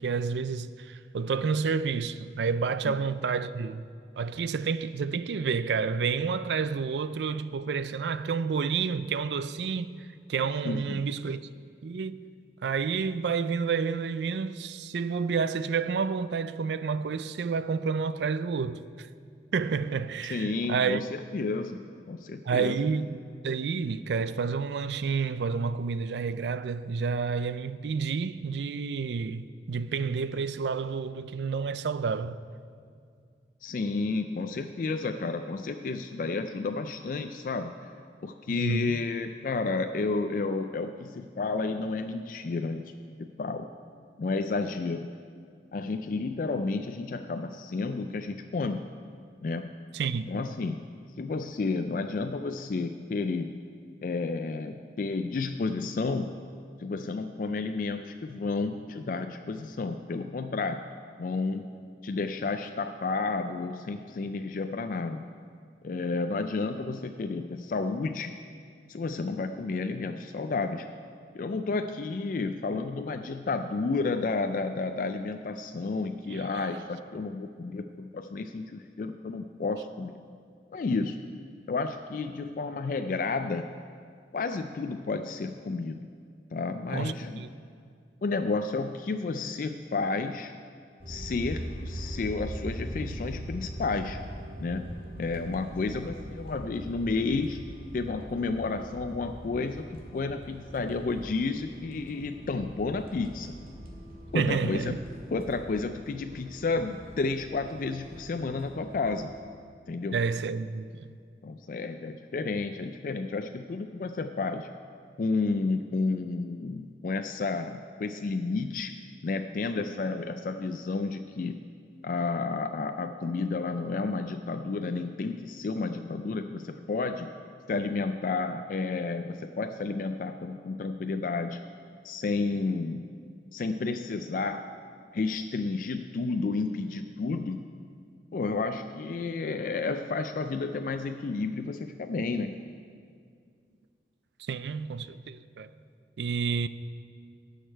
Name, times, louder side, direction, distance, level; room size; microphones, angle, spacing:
voice 1, 0.0-3.9 4.2-11.4 11.8-12.2 12.6-19.1 19.5-21.0 22.5-23.2 23.4-32.4 38.5-38.9 49.9-50.4 76.3-76.5 86.9-87.5 104.3-105.0 110.1-111.1 144.4-145.7 146.2-146.7, right 5 dB, 75° right, 0.4 m, -30 dB
voice 2, 10.6-11.0 20.3-21.1 21.3-21.8 22.1-22.8 33.6-37.9 38.2-42.8 43.2-43.7 44.2-45.1 45.7-48.9 49.4-49.7 50.3-50.8 51.2-53.6 54.0-56.4 56.8-60.9 61.2-61.6 62.0-65.2 65.8-68.3 68.9-70.9 71.3-80.1 80.7-81.2 81.7-83.7 84.3-86.0 86.5-87.4 88.2-90.5 91.1-94.2 94.6-94.9 95.2-97.6 97.9-103.5 104.3-105.0 105.3-109.3 109.9-110.2 111.4-114.7 115.2-118.9 119.2-121.6 122.0-127.3 127.7-131.6 132.0-133.1 133.5-134.7 135.1-137.6 138.3-142.5, left 3 dB, 50° left, 0.3 m, -31 dB
sound 1, 91.0-109.4, equal, 55° right, 1.9 m, -42 dB
18.0 x 6.5 x 4.5 m
head